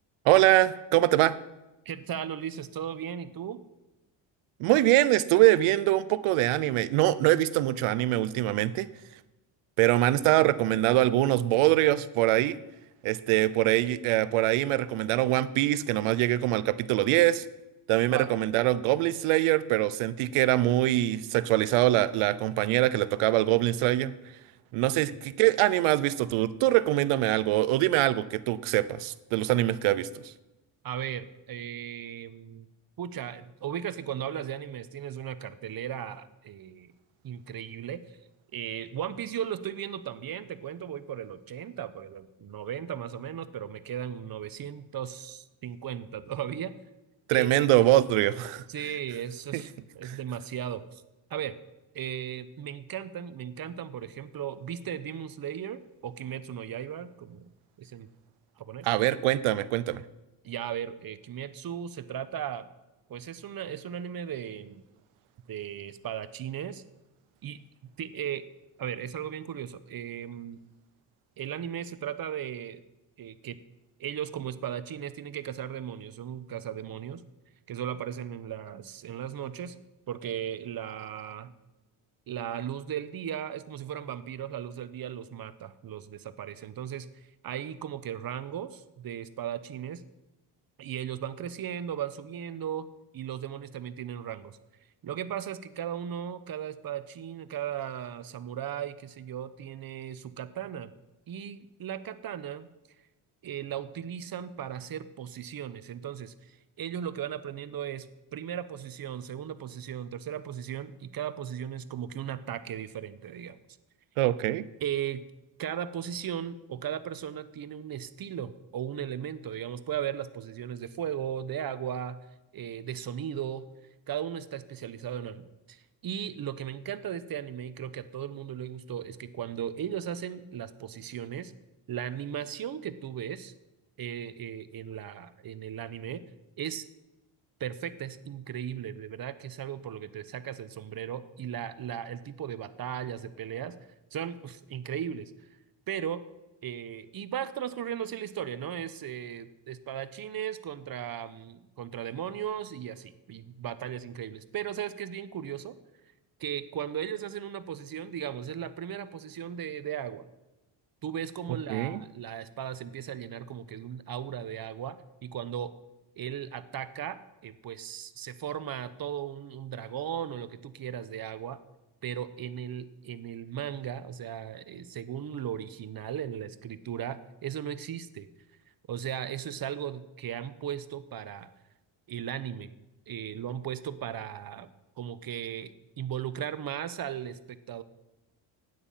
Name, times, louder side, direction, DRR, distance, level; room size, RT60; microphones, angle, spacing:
voice 1, 0.2-1.3 4.6-8.9 9.8-12.6 13.0-17.4 17.9-24.1 24.7-30.1 47.3-48.6 49.5-49.6 58.8-60.0 114.2-114.6 161.7-162.0, right 15 dB, 80° right, 16 dB, 0.8 m, -23 dB
voice 2, 1.8-3.6 18.1-18.3 25.0-25.1 30.8-32.7 33.0-36.9 37.2-38.2 38.5-46.7 47.3-47.7 48.7-51.0 51.3-51.6 51.9-57.5 57.8-58.1 58.6-58.9 60.4-62.7 63.1-64.8 65.5-66.8 67.4-67.6 68.0-68.4 68.8-70.6 71.4-72.8 73.2-73.6 74.0-77.2 77.7-79.7 80.1-81.5 82.3-87.1 87.4-90.0 90.8-92.9 93.1-94.6 95.0-100.9 101.3-102.7 103.4-113.6 114.8-115.2 115.6-122.2 122.5-123.7 124.1-131.5 131.9-133.5 134.0-136.2 136.6-136.8 137.6-143.7 144.1-145.3 145.9-146.2 146.6-155.7 156.4-160.2 161.0-165.7 166.2-171.6 172.0-178.3 178.9-181.5 182.1-182.7 183.1-184.7 185.0-187.8, right 9 dB, 45° right, 13 dB, 1.0 m, -36 dB
15.5 x 9.5 x 5.7 m, 1.0 s
cardioid pair, 95°, 50 cm